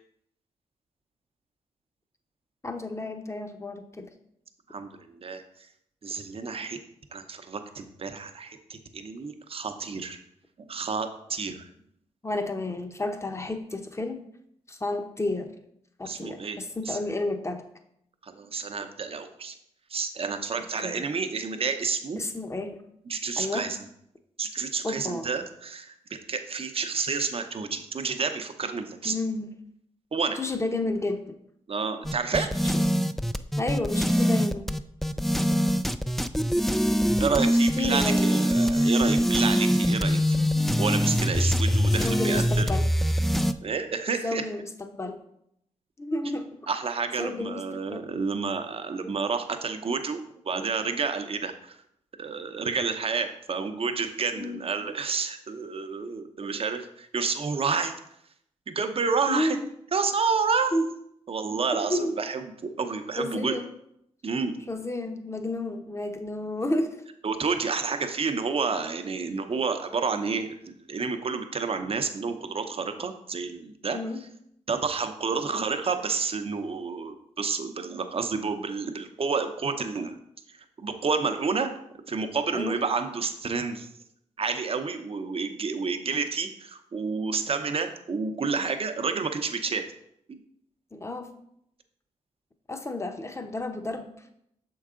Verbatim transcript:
الحمد لله. انت ايه اخبارك كده؟ الحمد لله. نزل لنا حق. انا اتفرجت امبارح على حته انمي خطير خطير. وانا كمان اتفرجت على حته فيلم خطير اسمه خطير، ايه؟ بس انت قول لي الانمي بتاعتك. خلاص انا هبدا الاول. انا اتفرجت على انمي الانمي ده اسمه اسمه ايه؟ جوجوتسو ايوه كايزن. جوجوتسو كايزن اوبا. ده بتك... في شخصيه اسمها توجي. توجي ده بيفكرني بنفسي. مم. هو انا توشي ده جامد جدا. اه انت عارفاه؟ ايوه بشوفه دايما. ايه رايك فيه بالله عليك؟ ال- ايه رايك بالله عليك ايه رايك؟ هو لابس كده اسود وداخل زوج بيقدر المستقبل. ايه؟ زوج المستقبل. احلى حاجه زوج لما المستقبل. لما لما راح قتل جوجو وبعدها رجع قال ايه ده؟ آه، رجع للحياه فقام جوجو اتجنن قال آه، مش عارف you're so right you can be right you're so right. والله العظيم بحبه قوي بحبه جدا. فظيع امم فظيع مجنون مجنون. وتوجي احلى حاجه فيه ان هو يعني ان هو عباره عن ايه؟ الانمي كله بيتكلم عن ناس عندهم قدرات خارقه زي ده. مم. ده ضحى بقدراته الخارقه بس انه بس بال- قصدي ب- بال- بالقوه قوه ال- بالقوه الملعونه في مقابل انه ايوه يبقى عنده سترينث عالي قوي واجيليتي وستامينا وكل حاجه. الراجل ما كانش بيتشاف. اه اصلا ده في الاخر ضربه ضرب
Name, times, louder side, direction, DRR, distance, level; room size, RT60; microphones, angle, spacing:
voice 1, 2.6-4.1 12.2-14.2 14.7-15.5 16.0-17.6 20.6-21.0 22.2-22.8 23.4-23.7 24.8-25.3 29.0-29.5 30.3-31.4 33.6-34.7 37.8-38.4 42.0-42.9 44.2-45.2 46.0-46.5 47.2-48.0 54.4-54.6 59.3-59.7 60.7-60.9 61.8-62.1 63.2-63.7 64.7-67.0 73.9-74.2 75.5-75.7 82.5-82.8 90.9-91.3 92.7-94.1, left 2 dB, 20° left, 7 dB, 0.8 m, -31 dB
voice 2, 4.7-5.4 6.0-6.8 7.1-10.2 10.6-11.7 16.0-16.6 16.9-17.0 18.2-19.5 19.9-22.2 23.1-23.8 24.4-29.2 30.1-30.4 31.7-32.7 37.2-40.4 40.8-42.7 43.6-44.4 46.7-51.8 52.2-57.9 58.7-59.6 59.9-60.7 61.3-63.6 64.2-64.6 67.2-74.0 74.7-80.2 80.8-83.9 84.4-89.8 90.3-90.4, right 5 dB, 45° right, 7 dB, 0.8 m, -30 dB
sound 1, 32.1-43.5, equal, ahead, 0.3 m, -23 dB
6.4 x 4.7 x 3.7 m, 0.74 s
supercardioid pair, 55°, 13 cm